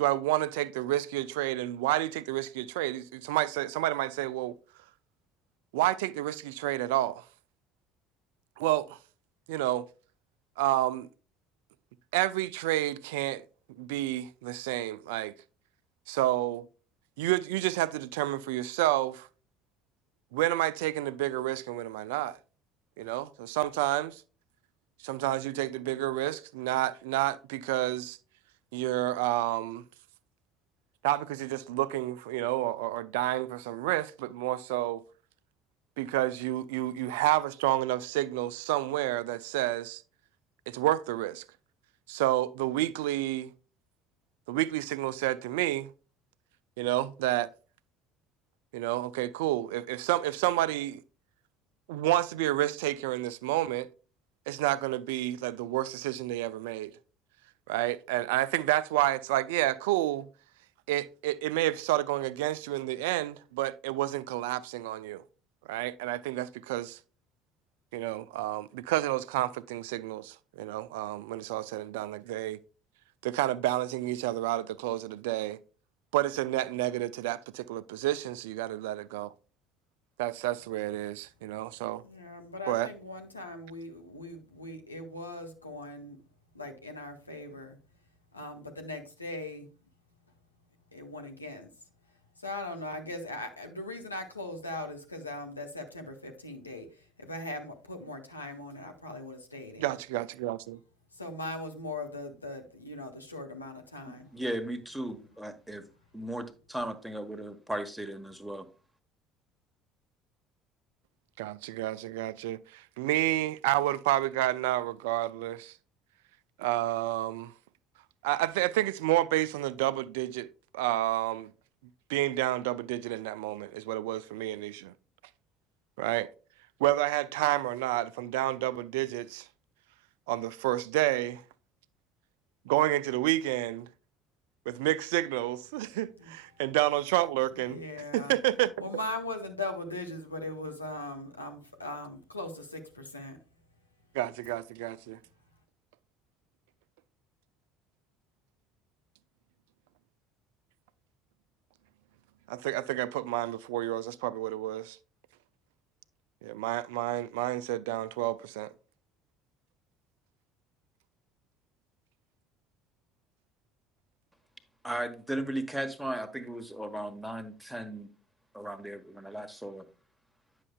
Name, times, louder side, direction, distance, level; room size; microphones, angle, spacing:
voice 1, 0.0-4.6 5.7-7.2 8.6-9.0 9.5-9.9 10.6-11.1 12.1-13.4 13.7-15.3 16.1-16.7 17.2-19.3 20.3-22.4 23.0-24.2 25.0-28.2 28.7-29.8 31.0-35.0 36.0-40.0 40.7-41.4 42.1-43.5 44.5-45.9 46.8-47.5 48.7-51.0 51.9-53.9 54.5-56.9 57.7-60.3 60.9-65.2 65.7-67.0 67.9-72.6 73.2-75.6 76.1-79.3 80.2-82.0 82.7-82.9 99.8-100.8 111.4-115.7 116.6-117.5 118.2-120.5 120.7-121.5 122.1-124.9 126.0-126.3 126.8-129.5 130.3-131.4 132.7-133.9 134.7-137.8 138.1-138.7 144.1-145.2 152.5-155.0 156.4-158.7, right 15 dB, 70° right, 0.3 m, -29 dB
voice 2, 82.0-86.2 86.5-87.8 88.3-89.7 90.9-91.7 92.4-100.0 101.1-104.3 136.2-136.3 137.6-138.3 138.8-143.4, left 2 dB, 85° left, 0.9 m, -40 dB
voice 3, 104.3-105.9 106.1-108.7 164.8-168.1 168.5-169.8, right 1 dB, 5° right, 1.2 m, -36 dB
9.6 x 6.4 x 2.2 m
figure-of-eight pair, 55°, 0 cm